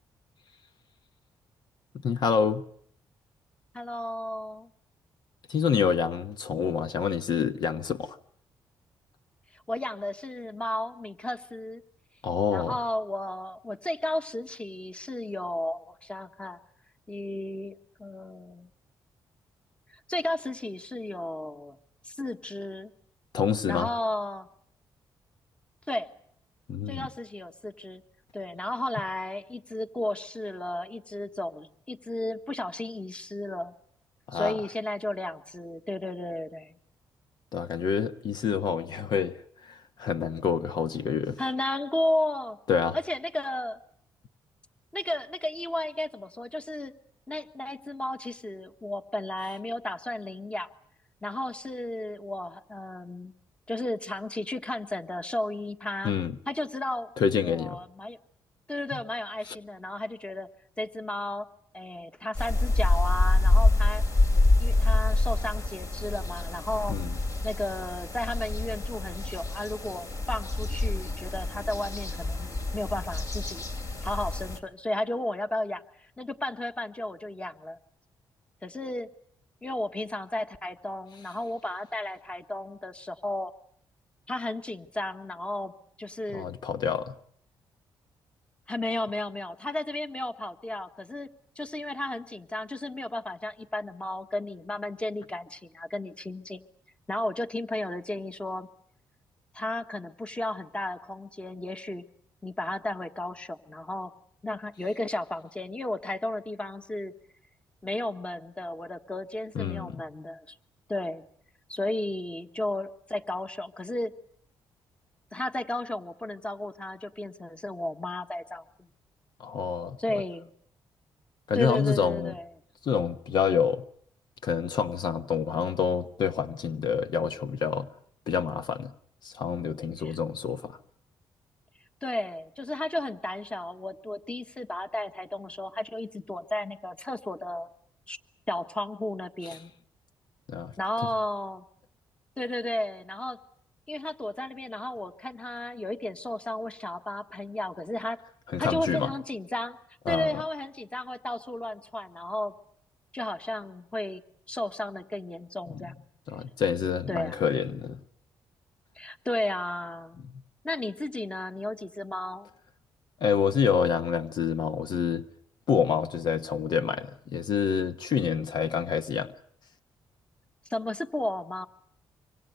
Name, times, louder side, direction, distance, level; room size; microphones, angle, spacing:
voice 1, 2.0-2.6 5.5-8.2 12.2-12.8 23.3-23.9 26.7-27.1 34.3-34.6 37.5-39.4 39.6-41.4 42.7-43.0 56.0-56.4 57.2-57.8 66.9-67.1 86.3-87.1 109.5-110.0 119.4-120.2 121.5-122.3 122.8-123.8 124.4-127.9 128.3-128.9 129.2-130.8 140.5-140.7 148.5-149.1 150.1-150.4 155.7-155.8 156.3-158.0 163.2-165.2 165.7-169.3, left 7 dB, 65° left, 1.1 m, -27 dB
voice 2, 3.7-4.7 9.5-11.8 12.5-16.6 17.1-18.7 20.1-21.8 22.0-22.9 23.7-24.5 25.9-26.1 26.9-28.0 28.3-33.7 34.3-36.8 41.4-42.6 42.9-43.8 44.9-46.9 47.3-50.7 51.2-53.3 53.7-56.1 56.5-57.1 57.4-58.2 58.7-60.5 60.8-61.5 61.7-64.0 64.6-67.0 67.4-73.6 74.0-75.8 76.2-77.8 78.6-79.1 79.6-83.5 84.3-85.7 86.0-86.5 88.7-91.3 91.5-96.6 97.1-98.7 99.5-102.1 102.4-104.1 104.4-107.1 107.8-110.6 110.9-111.2 111.7-114.1 115.3-118.9 120.0-120.5 121.5-122.5 130.0-130.2 132.0-137.7 138.1-138.2 138.5-139.7 140.8-141.7 142.4-143.4 143.9-148.2 148.6-149.8 150.1-152.5 153.1-154.2 154.5-156.0 157.1-157.4 158.9-160.2 160.6-162.5 170.7-171.7, left 1 dB, 15° left, 1.5 m, -33 dB
sound 1, 62.4-74.6, left 2 dB, 45° left, 3.6 m, -26 dB
25.5 x 25.0 x 8.0 m
cardioid pair, 115°, 8 cm